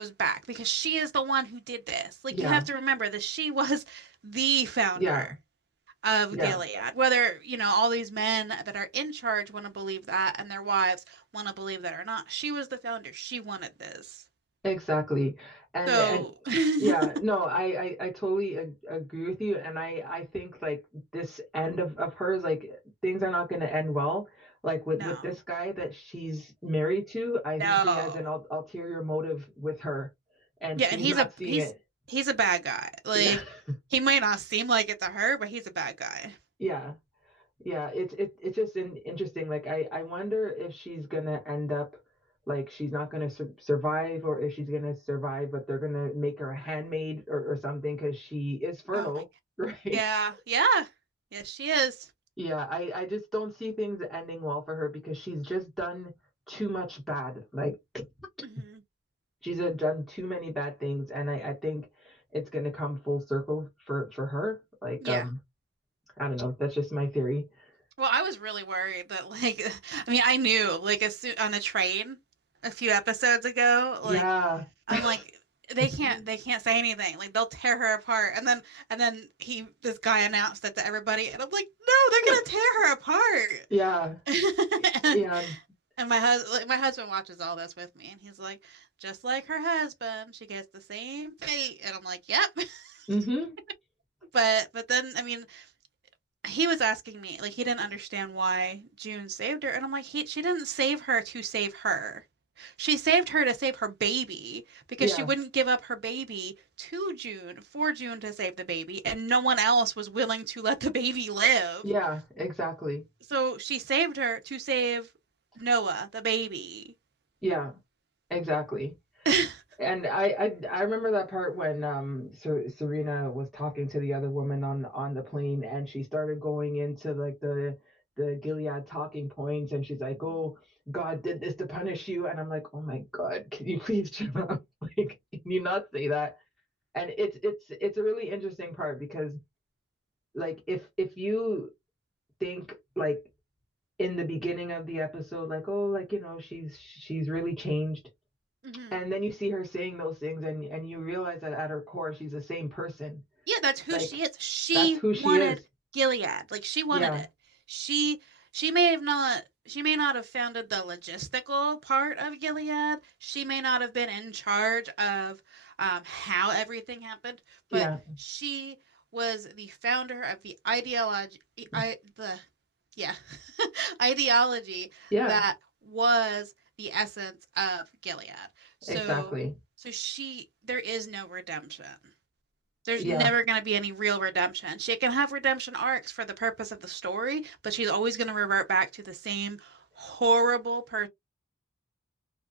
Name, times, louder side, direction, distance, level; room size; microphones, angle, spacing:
voice 1, 0.0-5.2 6.0-14.1 15.9-16.9 25.0-25.2 27.6-28.2 30.8-31.6 32.1-33.4 33.9-36.4 48.9-49.1 49.9-50.9 51.3-52.0 58.4-58.8 65.0-65.2 68.0-72.2 72.6-74.2 74.9-75.2 75.7-83.6 84.3-85.5 86.0-90.6 90.9-92.9 94.3-95.6 96.4-102.2 102.6-104.6 105.0-106.5 106.8-111.8 113.3-115.1 115.6-116.8 119.3-119.6 148.6-149.0 153.5-155.5 156.0-157.2 157.7-158.2 158.5-167.4 167.7-167.9 168.3-168.8 169.1-171.3 171.7-172.4 173.0-175.5 175.9-176.5 176.8-178.5 178.8-179.3 179.8-182.0 182.8-189.7 190.0-191.1, right 5 dB, 55° right, 0.5 m, -28 dB
voice 2, 2.3-2.7 5.0-5.3 6.3-6.6 14.6-16.2 16.8-30.1 30.6-31.7 33.1-33.6 36.6-37.0 37.6-41.9 42.5-49.3 49.6-50.0 52.4-56.1 56.5-58.1 59.4-65.4 66.2-67.5 74.0-75.2 75.8-76.2 82.2-82.4 83.7-84.2 85.1-85.5 93.1-93.6 105.0-105.3 111.8-113.0 117.4-117.8 118.3-118.9 119.8-127.7 128.2-130.5 130.9-135.1 135.4-136.4 136.9-139.4 140.3-141.7 142.4-143.2 144.0-148.0 148.9-153.2 153.9-154.0 154.7-155.6 156.9-157.2 167.7-168.2 171.7-171.8 175.1-175.4 178.9-179.6 182.9-183.3, equal, ahead, 1.0 m, -31 dB
2.6 x 2.3 x 2.4 m
head